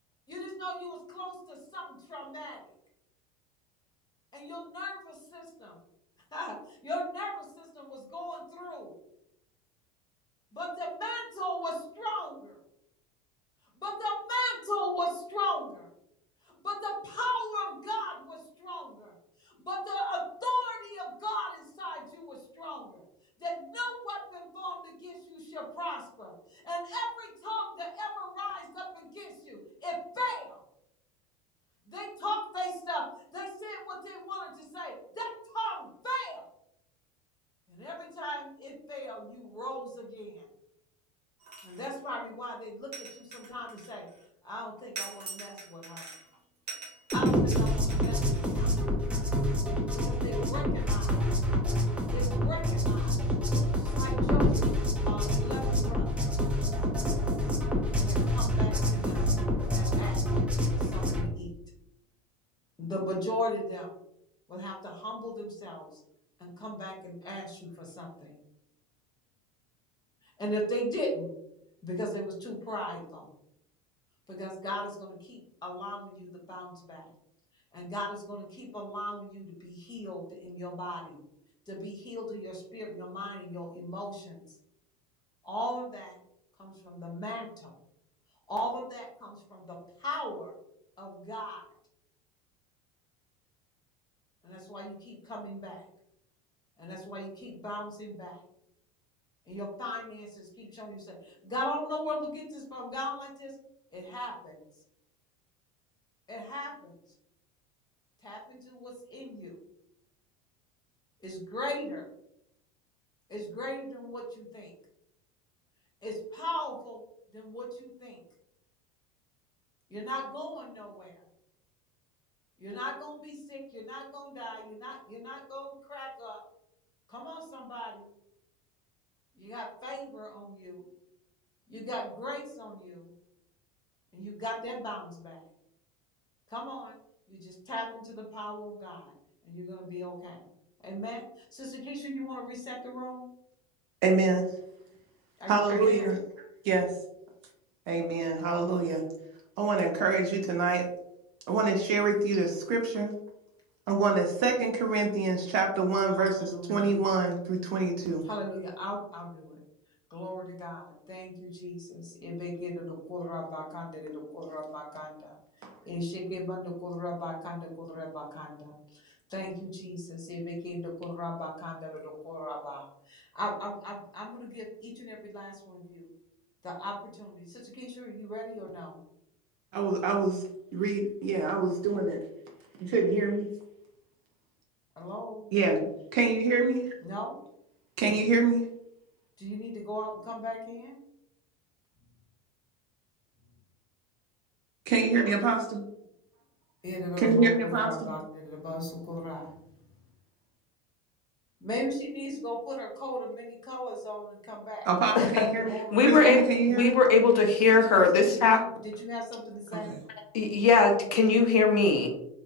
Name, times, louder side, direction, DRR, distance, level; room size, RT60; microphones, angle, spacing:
voice 1, 0.3-2.7 4.3-5.8 6.3-8.9 10.5-12.6 13.7-15.9 16.4-19.1 19.4-23.0 23.4-30.6 31.9-33.1 33.3-36.4 37.7-40.4 41.6-44.0 44.4-46.1 47.1-48.7 49.9-51.2 52.0-53.1 53.7-54.8 55.1-56.4 57.9-59.3 59.7-61.5 62.8-64.0 64.5-66.0 66.4-68.4 70.4-71.4 71.8-73.3 74.3-77.1 77.7-81.2 81.7-84.4 85.4-86.2 86.6-87.7 88.5-90.5 91.0-91.6 94.4-95.8 96.8-98.4 99.5-103.5 103.9-104.6 106.3-106.9 108.2-109.6 111.2-112.0 113.3-114.7 116.0-117.0 117.3-118.2 119.9-121.2 122.6-126.4 127.1-128.1 129.3-130.8 131.7-133.1 134.1-135.4 136.5-136.9 137.3-139.1 139.4-140.5 140.8-143.3 145.4-146.2 156.1-156.9 158.2-159.6 160.1-176.1 176.6-179.0 185.0-185.5 187.0-187.4 189.4-191.0 196.8-199.5 201.6-204.9 205.6-206.4 207.0-207.2 208.0-210.0, left 1 dB, 20° left, -1 dB, 1.2 m, -38 dB
sound 1, 41.4-42.0 42.9-44.2 45.0-46.4 46.7-48.8, right 4 dB, 85° right, 0.9 m, -43 dB
sound 2, 47.1-61.2, left 1 dB, 5° right, 0.6 m, -27 dB
voice 2, 144.0-144.5 145.5-146.2 146.6-146.9 147.9-149.0 149.6-150.9 151.5-153.1 153.9-158.2 165.6-165.7 179.7-180.4 180.7-182.2 182.8-183.5 185.5-185.8 186.1-186.9 188.0-188.7 194.9-195.8 197.2-198.1 204.8-205.8 206.0-206.9 209.7-210.0, right 4 dB, 55° right, 2 dB, 0.6 m, -26 dB
voice 3, 205.1-208.6 210.3-212.1, left 4 dB, 75° left, 3 dB, 0.6 m, -21 dB
3.7 x 2.7 x 2.5 m, 0.77 s
figure-of-eight pair, 75°, 20 cm